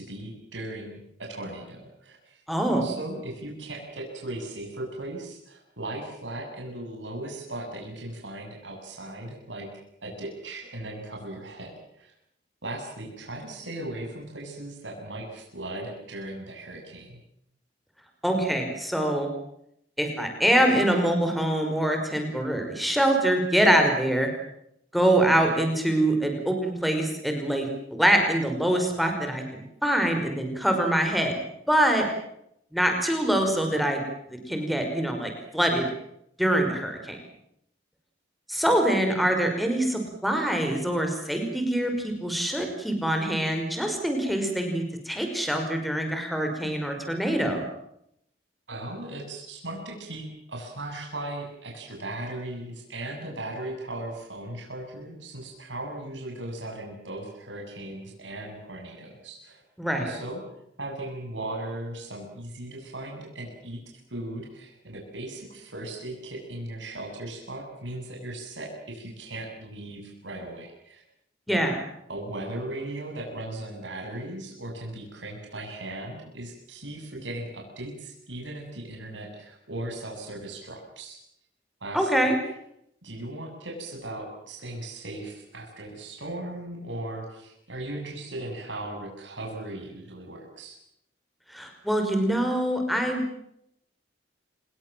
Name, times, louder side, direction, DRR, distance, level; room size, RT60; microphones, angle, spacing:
voice 1, 0.0-2.4 2.7-9.7 10.0-12.1 12.6-17.2 48.7-59.6 59.9-60.4 60.8-63.8 64.1-71.0 71.5-71.7 72.1-81.2 81.8-82.1 83.0-90.8, right 1 dB, 90° right, 0 dB, 7.7 m, -37 dB
voice 2, 2.5-2.8 18.2-19.3 20.0-24.3 24.9-31.3 31.7-32.1 32.7-34.0 34.3-35.9 36.4-37.2 38.5-47.7 59.8-60.1 71.5-71.8 81.9-82.4 91.5-93.4, right 1 dB, ahead, 3 dB, 5.4 m, -24 dB
27.5 x 21.5 x 7.7 m, 0.76 s
head